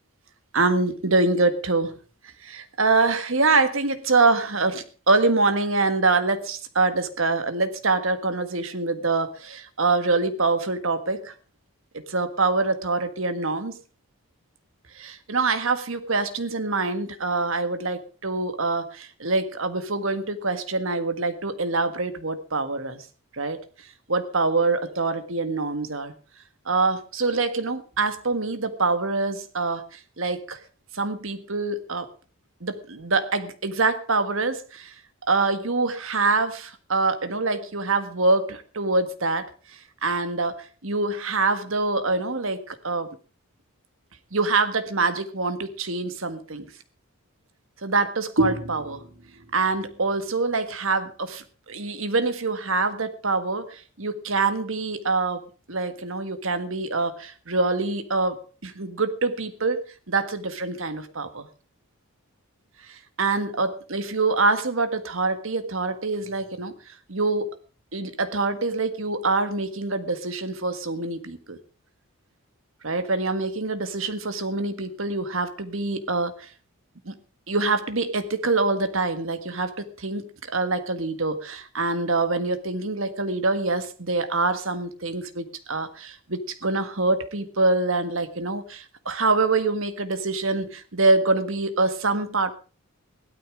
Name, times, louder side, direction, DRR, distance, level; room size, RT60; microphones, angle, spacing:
voice 1, 0.5-2.0 2.2-11.3 11.9-13.8 14.9-23.1 23.3-23.6 24.1-26.1 26.6-30.6 30.9-32.1 32.6-34.9 35.3-43.1 44.3-46.7 47.8-49.1 49.5-61.5 62.9-67.5 67.9-71.6 72.8-76.5 77.0-77.1 77.5-92.5, right 3 dB, 60° right, 10 dB, 1.6 m, -25 dB
17.0 x 12.5 x 5.0 m, 0.36 s
head